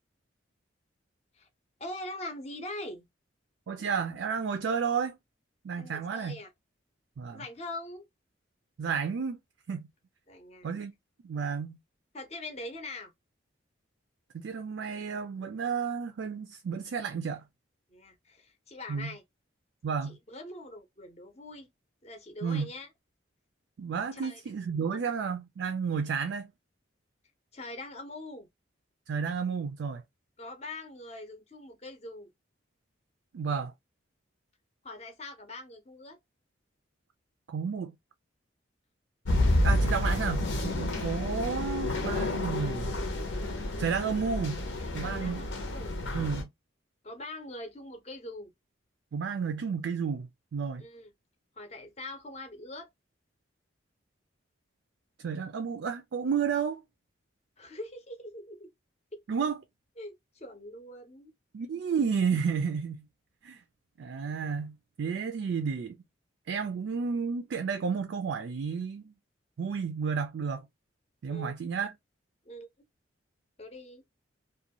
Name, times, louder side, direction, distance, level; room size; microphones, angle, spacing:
voice 1, 1.8-3.1 5.7-6.5 7.3-8.0 10.3-10.7 12.1-13.1 17.9-19.2 20.0-21.7 22.0-22.9 24.1-24.4 24.9-25.1 26.1-26.2 27.5-28.5 30.4-32.3 34.8-36.2 45.0-45.9 47.0-48.5 50.8-51.1 51.6-52.9 57.6-58.7 59.1-59.2 60.0-61.3 71.3-71.5 72.5-72.7 73.6-74.0, left 2 dB, 30° left, 0.6 m, -43 dB
voice 2, 3.7-5.2 5.6-6.4 7.2-7.4 8.8-9.4 9.7-9.9 10.6-10.9 11.2-11.8 14.3-17.4 18.9-19.1 19.8-20.2 22.4-22.7 23.8-26.5 29.1-30.0 33.3-33.7 37.5-38.0 39.5-42.9 43.8-44.6 44.9-45.5 46.1-46.5 49.1-50.8 55.2-56.8 59.3-59.6 61.5-63.1 63.4-63.6 64.0-66.0 66.5-69.1 69.6-70.7 71.2-71.9, right 6 dB, 65° right, 0.4 m, -32 dB
sound 1, 39.2-46.4, left 1 dB, 70° left, 0.7 m, -29 dB
2.5 x 2.2 x 2.8 m
head